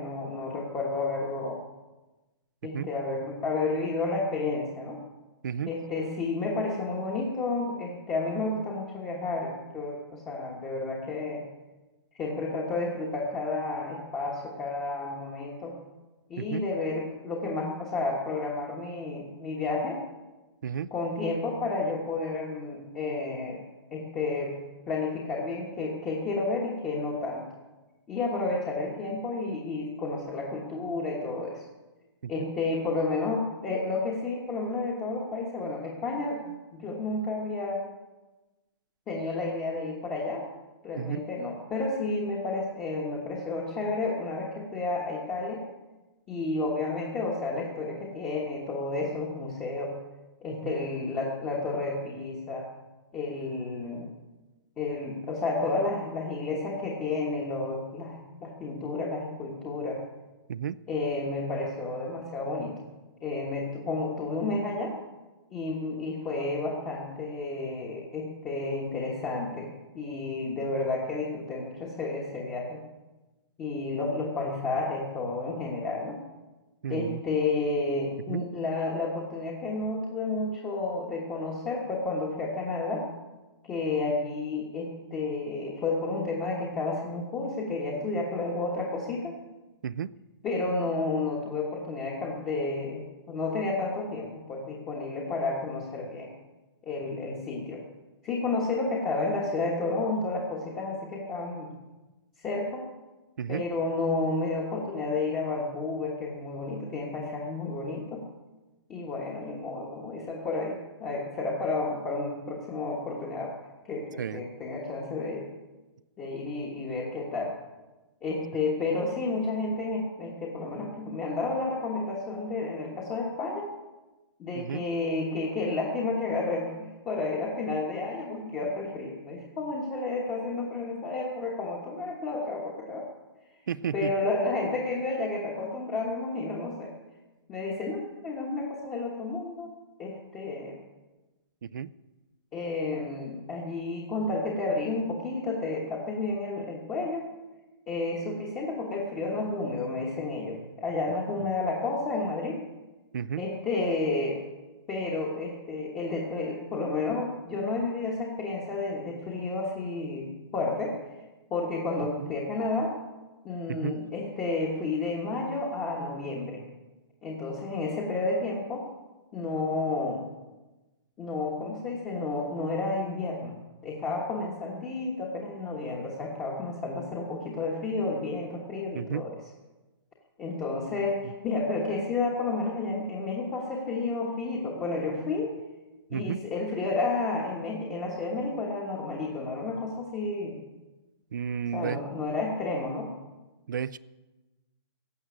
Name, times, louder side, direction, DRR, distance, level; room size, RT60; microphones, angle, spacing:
voice 1, 0.0-1.6 2.6-5.0 5.7-11.4 12.1-15.7 16.3-20.0 20.9-23.6 23.9-24.5 24.9-27.4 28.1-31.6 32.3-37.8 39.1-40.4 40.8-45.6 46.3-49.9 50.4-52.7 53.1-54.1 54.8-60.0 60.9-62.7 63.2-64.9 65.5-69.7 69.9-72.8 73.6-76.2 76.9-83.0 83.6-89.3 90.4-96.3 96.8-97.8 98.2-101.7 102.4-102.9 103.5-108.2 108.9-115.5 116.2-117.5 118.2-123.7 124.4-133.0 133.9-136.9 137.5-139.7 140.0-140.8 142.5-147.2 147.9-152.6 153.4-154.4 154.9-160.3 160.5-161.0 161.5-162.9 163.4-166.6 167.2-168.9 169.3-170.3 171.2-173.6 173.8-179.3 180.4-185.5 186.1-190.6 191.7-193.1, left 3 dB, 10° left, -3 dB, 1.2 m, -31 dB
voice 2, 76.8-77.2 78.3-78.4 89.8-90.1 103.4-103.7 114.2-114.4 124.5-124.8 133.7-134.1 141.7-141.9 153.1-153.4 162.2-162.3 163.8-164.0 178.9-179.2 186.1-186.4 191.3-192.0 193.7-194.0, right 8 dB, 45° right, 19 dB, 0.5 m, -32 dB
15.5 x 7.5 x 9.6 m, 1.1 s
hypercardioid pair, 175°, 14 cm